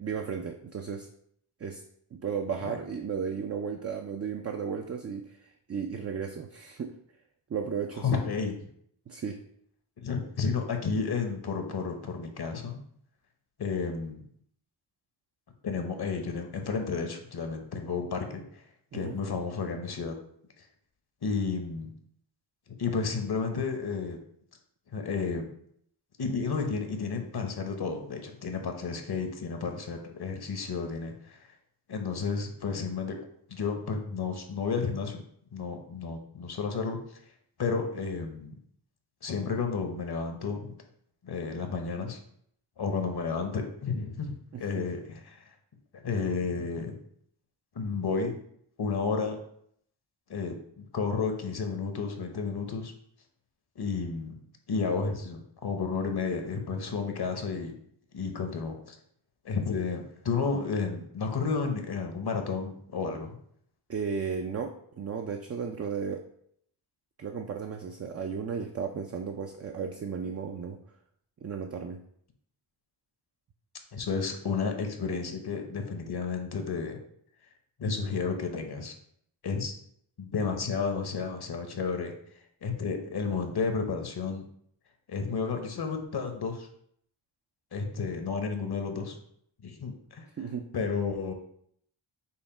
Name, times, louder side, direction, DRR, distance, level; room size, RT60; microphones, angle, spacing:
voice 1, 0.0-1.1 1.6-1.8 2.1-6.9 7.5-8.2 9.1-9.4 18.9-19.2 44.5-44.9 63.9-66.3 67.2-70.8 71.4-72.0 90.4-90.7, right 6 dB, 35° right, 4 dB, 0.4 m, -34 dB
voice 2, 8.0-8.6 10.0-12.8 13.6-14.2 15.6-18.6 18.9-20.1 20.6-20.7 21.2-21.9 22.8-24.2 24.9-25.5 26.2-31.5 31.9-33.2 33.5-35.2 35.5-37.0 37.6-38.5 39.2-40.7 41.2-42.2 42.8-45.5 45.9-47.0 47.7-48.4 48.8-49.4 50.3-52.9 53.8-54.3 54.7-57.7 58.1-59.0 59.4-63.4 73.9-77.0 77.8-78.9 79.4-79.7 80.2-82.1 82.6-84.4 85.1-86.7 87.7-89.2 89.6-90.2 90.7-91.3, left 5 dB, 50° left, 5 dB, 0.8 m, -32 dB
5.6 x 2.1 x 4.2 m, 0.68 s
cardioid pair, 60°, 49 cm